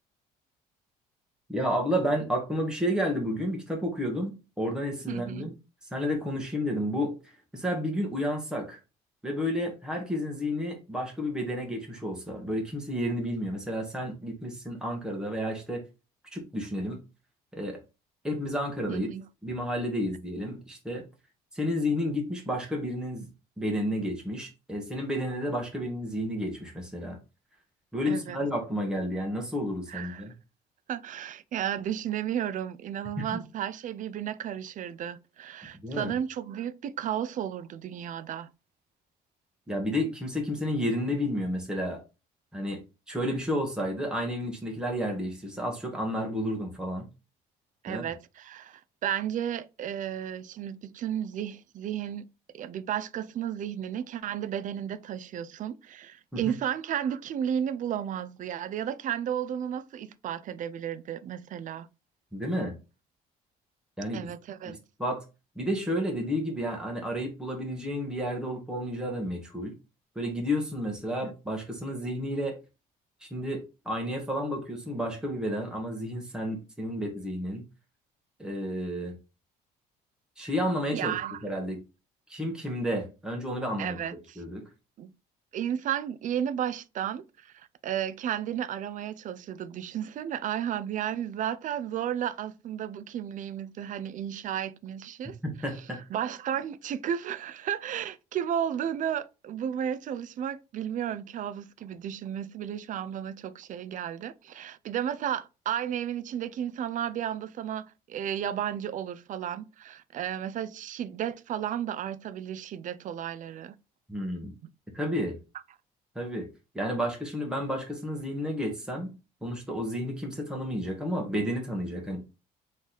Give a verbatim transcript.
Ya abla ben aklıma bir şey geldi bugün. Bir kitap okuyordum. Oradan Hı hı. esinlendim. Seninle de konuşayım dedim. Bu mesela bir gün uyansak ve böyle herkesin zihni başka bir bedene geçmiş olsa. Böyle kimse yerini bilmiyor. Mesela sen gitmişsin Ankara'da veya işte küçük düşünelim. Ee, hepimiz Hı Ankara'dayız. hı. Bir mahalledeyiz diyelim. İşte senin zihnin gitmiş başka birinin bedenine geçmiş. Ee, senin bedenine de başka birinin zihni geçmiş mesela. Böyle bir senaryo Evet. aklıma geldi. Yani nasıl olurdu sence? Ya düşünemiyorum. İnanılmaz. Her şey birbirine karışırdı. Değil mi? Sanırım çok büyük bir kaos olurdu dünyada. Ya bir de kimse kimsenin yerini bilmiyor mesela. Hani şöyle bir şey olsaydı aynı evin içindekiler yer değiştirse az çok anlar bulurdum falan. Değil mi? Evet. Bence e, şimdi bütün zih, zihin ya bir başkasının zihnini kendi bedeninde taşıyorsun. Hı hı. İnsan kendi kimliğini bulamazdı yani ya da kendi olduğunu nasıl ispat edebilirdi mesela? Değil mi? Yani is- Evet, evet. ispat bir de şöyle dediği gibi yani hani arayıp bulabileceğin bir yerde olup olmayacağı da meçhul. Böyle gidiyorsun mesela başkasının zihniyle şimdi aynaya falan bakıyorsun başka bir beden ama zihin sen senin be- zihnin. Ee, Şeyi anlamaya Yani çalışıyorduk herhalde. Kim kimde? Önce onu bir anlamaya evet. çalışıyorduk. İnsan yeni baştan e, kendini aramaya çalışıyordu. Düşünsene Ayhan, yani zaten zorla aslında bu kimliğimizi hani inşa etmişiz. Baştan çıkıp kim olduğunu bulmaya çalışmak, bilmiyorum, kabus gibi, düşünmesi bile şu an bana çok şey geldi. Bir de mesela aynı evin içindeki insanlar bir anda sana e, yabancı olur falan. E, mesela şiddet falan da artabilir, şiddet olayları. Hmm. E, tabii, tabii. Yani başka şimdi ben başkasının zihnine geçsem sonuçta o zihni kimse tanımayacak ama bedeni tanıyacak. Hani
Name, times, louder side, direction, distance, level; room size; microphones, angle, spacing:
voice 1, 1.5-5.5 5.9-7.2 7.5-8.8 9.2-15.8 16.3-17.0 17.5-17.8 18.2-19.1 19.4-21.0 21.5-23.3 23.6-27.2 27.9-30.3 33.2-33.4 35.8-36.1 39.7-42.0 42.5-47.1 47.9-48.0 56.3-56.5 62.3-62.7 64.0-64.2 64.6-65.2 65.5-69.7 70.1-72.6 73.2-77.6 78.4-79.1 80.4-81.2 81.4-81.8 82.3-84.0 84.4-84.6 95.4-96.0 114.1-114.5 114.9-115.4 116.1-119.1 119.4-122.2, equal, 5° right, 1.4 m, -31 dB
voice 2, 5.1-5.5 18.9-19.2 28.1-28.4 29.9-30.2 30.9-38.5 47.8-52.3 52.5-61.9 64.1-64.8 71.2-71.3 80.9-81.4 83.8-84.4 85.0-85.1 85.5-95.4 96.1-113.7, right 9 dB, 50° right, 0.4 m, -33 dB
3.9 x 3.2 x 4.0 m
cardioid pair, 110°, 17 cm